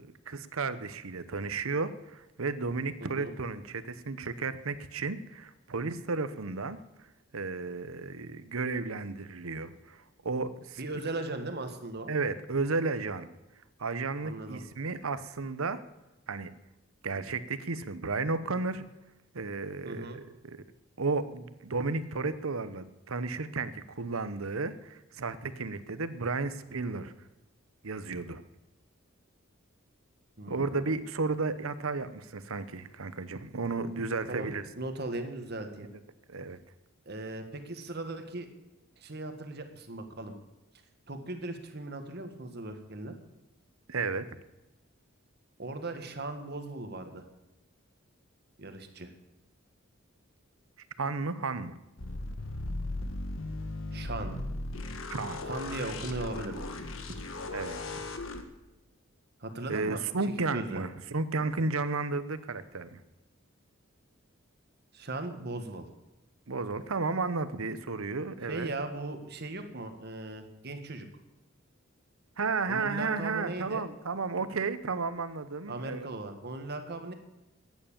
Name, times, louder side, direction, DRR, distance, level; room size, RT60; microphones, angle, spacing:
voice 1, 0.0-6.8 7.3-10.8 12.1-13.3 13.8-15.8 16.3-16.5 17.0-18.8 19.3-20.6 21.0-27.1 27.8-28.4 30.5-34.6 36.3-36.6 43.9-44.2 51.0-51.8 55.1-55.4 57.5-58.0 59.7-63.0 66.5-68.7 72.4-76.1, right 3 dB, 85° right, 13 dB, 0.9 m, -33 dB
voice 2, 3.0-3.3 10.8-12.1 14.2-14.6 19.8-20.2 30.4-30.8 34.3-35.9 37.0-38.5 39.0-40.3 41.1-43.1 45.6-47.2 48.6-49.1 53.9-54.3 55.4-56.6 59.4-60.8 64.9-65.9 68.5-71.1 72.7-73.8 75.7-77.1, right 2 dB, 50° right, 7 dB, 1.7 m, -38 dB
sound 1, 52.0-58.4, left 2 dB, 75° left, 1.5 m, -37 dB
14.0 x 9.6 x 7.2 m, 0.99 s
head